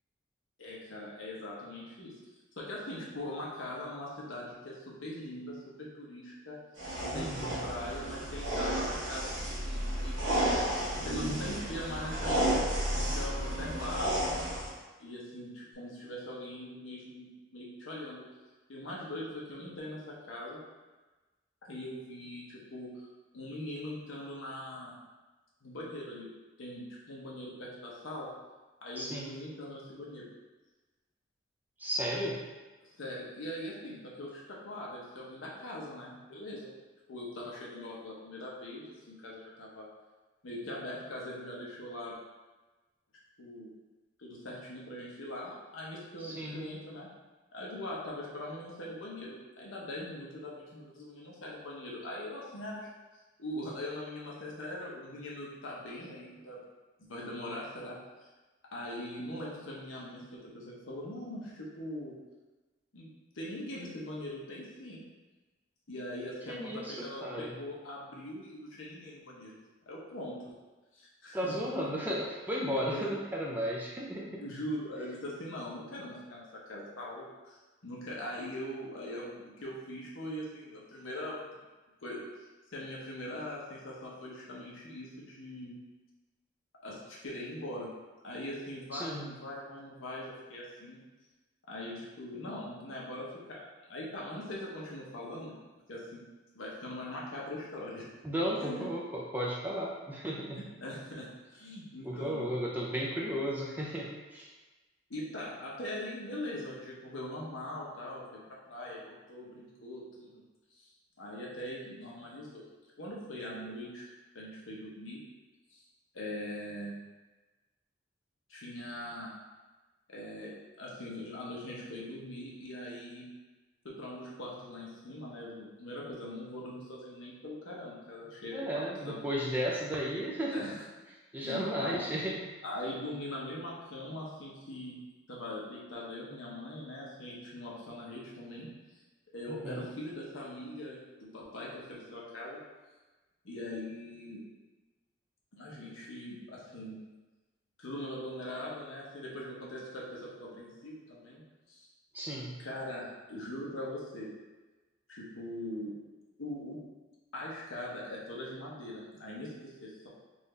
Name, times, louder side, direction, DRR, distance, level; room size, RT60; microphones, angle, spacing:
voice 1, 0.6-2.1 2.6-10.5 11.0-14.4 15.0-18.2 18.7-20.6 21.7-23.1 23.3-25.0 25.6-26.3 26.6-28.3 28.8-30.3 32.8-36.7 37.1-39.9 40.4-42.1 43.4-43.7 44.2-47.1 47.5-52.9 53.4-56.6 57.0-58.0 58.7-62.1 62.9-65.0 65.9-69.6 69.9-70.4 70.9-71.5 72.9-73.2 74.4-81.6 82.0-82.3 82.7-85.8 86.8-87.9 88.2-91.0 91.7-95.5 95.9-96.2 96.5-98.0 98.6-98.9 100.8-102.4 105.1-108.2 108.7-110.4 110.8-110.9 111.2-112.6 113.0-114.1 114.3-115.2 115.7-115.8 116.1-116.9 118.5-119.3 120.1-120.5 120.8-123.3 123.8-129.2 130.5-130.8 131.4-132.0 132.6-135.0 135.3-138.7 139.3-142.6 143.4-144.4 145.5-147.0 147.8-151.9 152.6-154.3 155.1-155.9 156.4-156.8 157.3-160.1, left 1 dB, 85° left, -4 dB, 0.9 m, -41 dB
sound 1, 6.8-14.7, right 1 dB, 75° right, 1.1 m, -32 dB
voice 2, 7.1-7.6 29.0-29.3 31.8-32.4 46.2-46.6 66.5-67.5 71.3-74.4 88.9-89.3 98.2-100.6 102.0-104.5 128.5-130.7 131.3-132.4 139.5-139.9 152.1-152.6, equal, 10° right, -4 dB, 0.4 m, -34 dB
3.9 x 2.6 x 3.2 m, 1.2 s
head